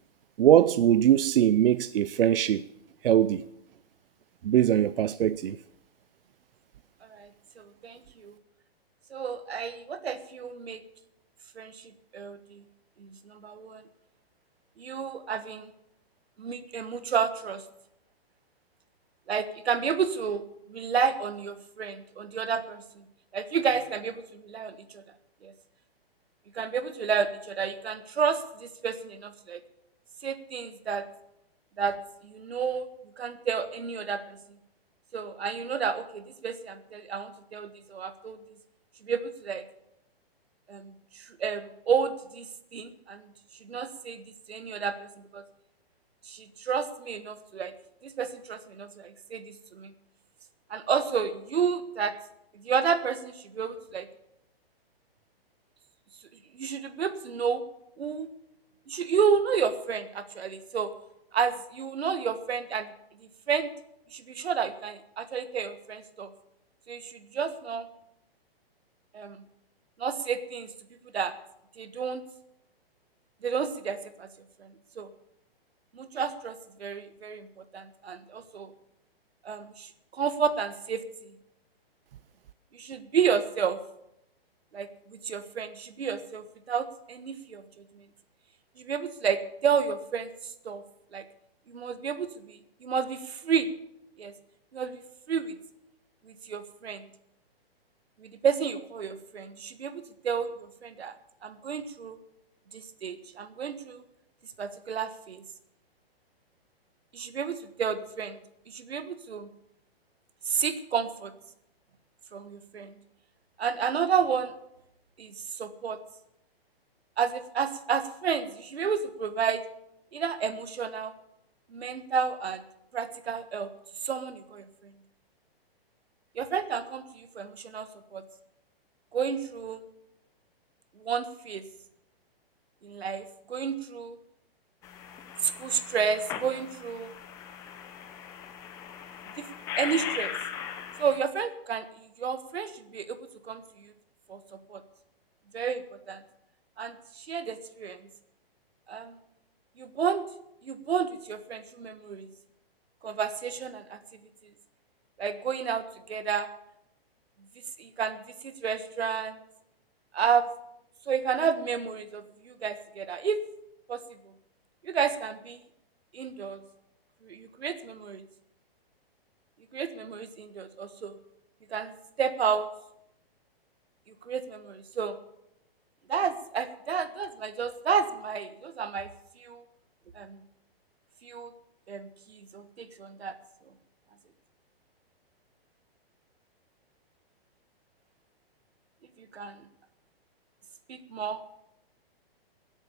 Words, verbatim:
What would you say makes a friendship healthy based on your perspective? All right, so thank you. So I what I feel make friendship healthy is number one, you having mu- a mutual trust. Like you can be able to rely on your friend, on the other person. Like you guys can be able to rely on each other. Yes. You can be able to rely on each other. You can trust this person enough to like say things that that you know you can't tell any other person. So and you know that okay, this person I'm telling I want to tell this or I've told this should be able to like um, tr- um hold this thing and should not say this to any other person because she trusts me enough to like this person trusts me enough to like say this to me. And also you that the other person should be able to like so you should be able to know who you should you will know your friend actually. So as you know your friend and the friend, you should be sure that you can actually tell your friend stuff. So you should just not um not say things to people that they don't they don't see themselves as your friend. So mutual trust is very very important, and also um sh- comfort and safety. You should be yourself, like with your friend. You should be yourself without any fear of judgment. You should be able to like tell your friends stuff. Like you must be able to be you must be free. Yes, you must be free with with your friend, with the person you call your friend. You should be able to tell your friend that I'm going through this stage, I'm going through this particular phase. You should be able to tell the friend. You should be able to seek comfort from your friend. And another one is support. As if as as friends, you should be able to provide either emotional, mental, and practical help to someone you call your friend. Your friend can come to you for emotional support, going through one phase in life, going through school stress, going through diff- any stress. So your friend can your friend should be able to come to you for support. Very important. And shared experience. Um you bond you bond with your friend through memories, conversation and activities. Like going out together, vis- you can visit restaurants, have so you can have memories of you guys together if possible. You guys can be indoors. Cre- You create memories you create memories indoors also. You can step out, you create memories. So that's I, that that's my just that's my those are my few um few um keys or takes on that. So that's it. If you can speak more.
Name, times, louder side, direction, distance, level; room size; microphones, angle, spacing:
voice 1, 0.4-2.7 3.0-3.4 4.4-5.6, right 11 dB, 65° right, 0.5 m, -21 dB
voice 2, 7.6-8.4 9.1-10.8 11.5-12.6 13.0-13.8 14.8-15.7 16.4-17.6 19.3-20.4 20.7-23.0 23.3-25.0 25.4-25.5 26.5-29.6 30.2-31.0 31.8-32.0 32.2-32.9 33.2-34.6 35.1-38.4 39.0-39.6 40.7-43.2 43.6-45.4 46.3-47.7 48.0-49.9 50.7-52.1 52.5-54.1 56.5-57.6 58.0-58.3 58.9-60.9 61.3-62.9 63.5-63.7 64.1-66.3 66.9-67.9 69.1-69.4 70.0-70.7 71.1-71.3 71.8-72.2 73.4-74.3 74.6-74.7 75.0-75.1 75.9-77.5 77.7-78.7 79.4-81.3 82.7-83.8 84.7-87.6 87.9-88.0 88.8-90.3 90.6-90.8 91.1-91.2 91.7-93.7 94.2-94.3 94.7-95.0 95.3-95.5 96.3-97.1 98.2-101.1 101.4-102.2 102.7-104.0 104.6-105.4 107.1-108.4 108.7-109.5 110.4-111.3 112.3-113.0 113.6-114.5 115.2-116.0 117.2-119.6 120.1-121.1 121.7-122.6 122.9-123.7 124.0-124.9 126.3-128.2 129.1-129.8 131.0-131.6 132.8-134.2 135.4-137.1 139.4-139.5 139.8-140.3 141.0-141.8 142.2-143.2 143.4-143.9 144.3-144.4 144.7-144.8 145.5-145.8 146.1-146.2 146.8-148.0 148.9-149.2 149.8-150.2 150.6-152.3 153.0-154.0 155.2-156.5 157.8-159.4 160.1-160.5 161.1-163.4 163.9-164.0 164.8-165.6 166.1-166.6 167.2-168.2 169.7-171.2 171.7-171.9 172.2-172.7 174.2-175.2 176.1-179.1 179.4-179.6 180.1-180.4 181.2-181.5 181.9-183.3 189.2-189.6 190.9-191.6, right 6 dB, 90° right, 1.5 m, -31 dB
sound 1, 134.8-141.2, left 8 dB, 10° left, 0.7 m, -38 dB
16.5 x 8.1 x 7.0 m
hypercardioid pair, 165°, 31 cm